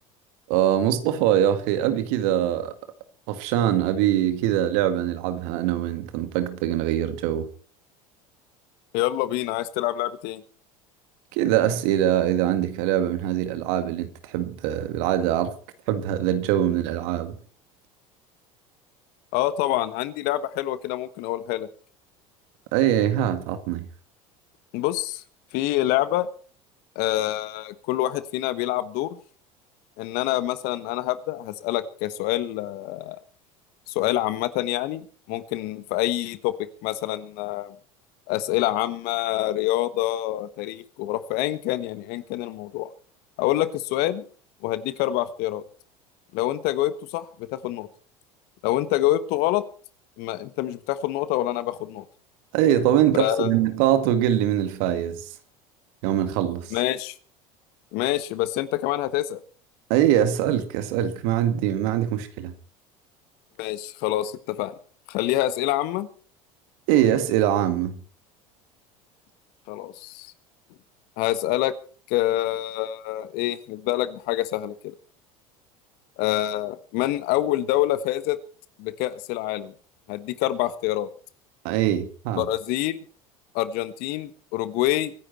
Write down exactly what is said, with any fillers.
آه مصطفى يا أخي أبي كذا، طفشان، أبي كذا لعبة نلعبها أنا وأنت، نطقطق نغير جو. يلا بينا، عايز تلعب لعبة ايه؟ كذا أسئلة، إذا عندك لعبة من هذه الألعاب اللي أنت تحب، بالعادة أعرفك تحب هذا الجو من الألعاب. اه طبعا عندي لعبة حلوة كده ممكن اقولها لك. أي هات عطني. بص، في لعبة آه كل واحد فينا بيلعب دور. ان انا مثلا انا هبدأ هسألك سؤال، آه سؤال عامة، يعني ممكن في اي توبيك، مثلا آه اسئلة عامة، رياضة، تاريخ، جغرافيا، ايا كان، يعني ايا كان الموضوع. اقول لك السؤال وهديك اربع اختيارات. لو انت جاوبته صح بتاخد نقطة. لو انت جاوبته غلط، ما انت مش بتاخد نقطة ولا انا باخد نقطة. أي طب أنت احسب النقاط وقل لي من الفايز يوم نخلص. فماشي. ماشي، بس انت كمان هتسأل. أي أسألك أسألك، ما عندي ما عندك مشكلة. ماشي خلاص اتفقنا، خليها أسئلة عامة. أي أسئلة عامة. خلاص هسألك. آه ايه، نبدأ لك بحاجة سهلة كده. آه من أول دولة فازت بكأس العالم؟ هديك أربع اختيارات: أي هات. برازيل، أرجنتين، أوروجواي،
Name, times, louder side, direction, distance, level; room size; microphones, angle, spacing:
voice 1, 0.5-2.7 3.3-7.5 11.3-15.5 15.9-17.4 22.7-23.9 52.5-55.3 56.0-56.7 59.9-62.5 66.9-68.0 81.6-82.5, right 11 dB, 65° right, 2.1 m, -23 dB
voice 2, 8.9-10.4 19.3-21.7 24.7-25.2 25.5-26.3 26.9-29.2 30.0-33.2 33.9-36.5 36.8-37.7 38.3-42.9 43.4-44.2 44.6-45.6 46.3-47.9 48.6-49.6 50.2-52.0 53.2-53.5 56.7-57.1 57.9-59.4 63.6-64.7 65.1-66.1 69.7-70.3 71.2-71.7 72.1-74.9 76.2-78.4 78.8-79.7 80.1-81.1 82.3-83.0 83.5-85.1, left 14 dB, 60° left, 1.4 m, -26 dB
24.5 x 10.0 x 4.3 m
hypercardioid pair, 75°, 18 cm